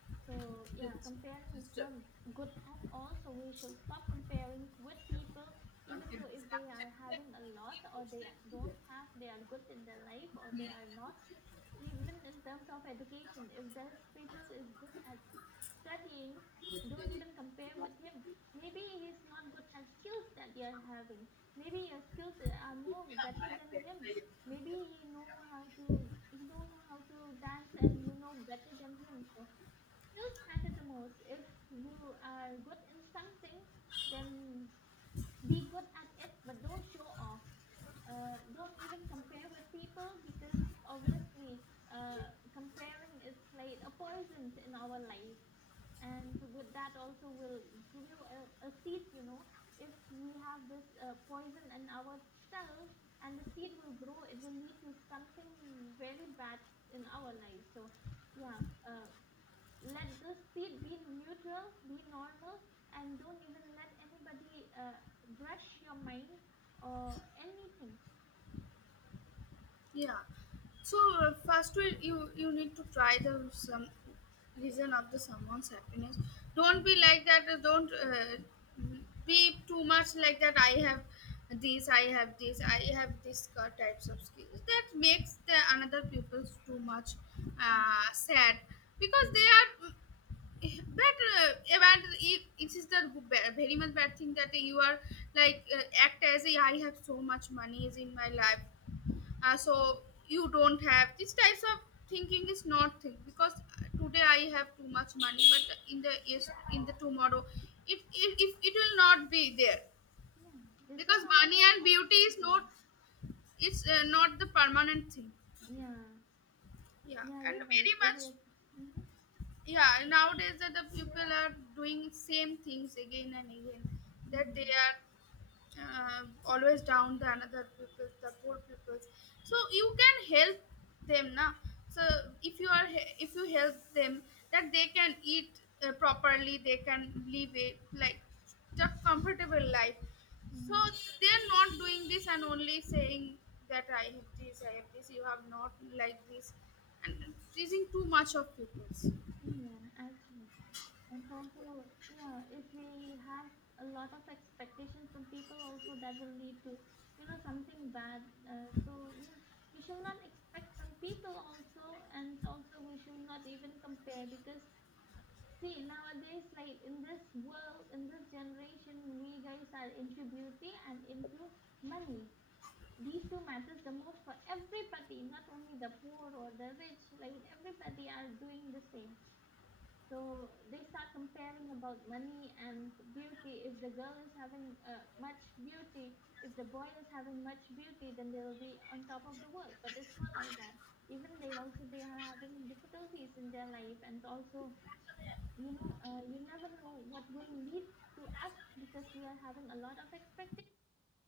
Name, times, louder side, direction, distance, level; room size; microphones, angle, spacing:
voice 1, 0.3-11.2 11.7-15.2 15.7-16.4 16.8-21.3 21.6-24.2 24.4-29.5 30.1-33.7 34.1-34.7 35.0-35.1 35.4-37.7 38.1-40.6 40.8-41.6 41.9-45.4 46.0-56.6 56.9-58.1 58.3-59.1 59.8-62.6 62.9-66.4 66.8-68.0 76.7-77.1 87.7-88.0 89.2-89.5 110.4-112.0 112.2-112.7 115.7-116.2 117.2-118.3 118.7-119.0 124.3-124.7 140.5-140.9 149.4-150.5 150.8-164.6 165.6-171.5 171.8-172.3 173.0-179.4 180.1-186.1 186.4-190.8 191.1-194.7 195.6-197.9 198.2-200.6, equal, 10° right, 1.1 m, -52 dB
voice 2, 5.9-6.2 7.1-7.2 8.6-8.7 10.5-10.7 16.6-17.2 17.8-17.9 23.2-24.2 25.9-26.0 27.8-27.9 33.9-34.1 35.1-35.5 40.5-40.7 41.1-41.2 42.1-42.2 58.6-58.7 69.9-70.2 70.9-72.7 73.0-73.9 74.6-76.2 76.6-78.4 78.8-81.0 81.5-84.2 84.7-87.0 87.4-88.6 89.0-89.9 90.6-98.6 98.9-100.0 100.3-101.8 102.1-103.5 103.8-107.4 107.9-109.8 111.1-112.6 113.2-113.3 113.6-115.3 117.1-118.1 119.7-124.0 124.2-125.0 125.8-127.7 128.0-128.6 128.9-129.0 129.5-130.5 131.1-131.5 132.0-134.2 134.5-135.4 135.8-138.1 138.7-139.9 140.7-143.4 143.7-146.4 147.0-147.2 147.6-149.1 149.5-149.6 150.7-150.9 155.8-155.9 158.7-158.8 190.3-190.6 192.2-192.3 195.2-195.4 195.8-195.9 198.4-198.5, left 8 dB, 85° left, 0.6 m, -31 dB
12.5 x 8.5 x 2.4 m
head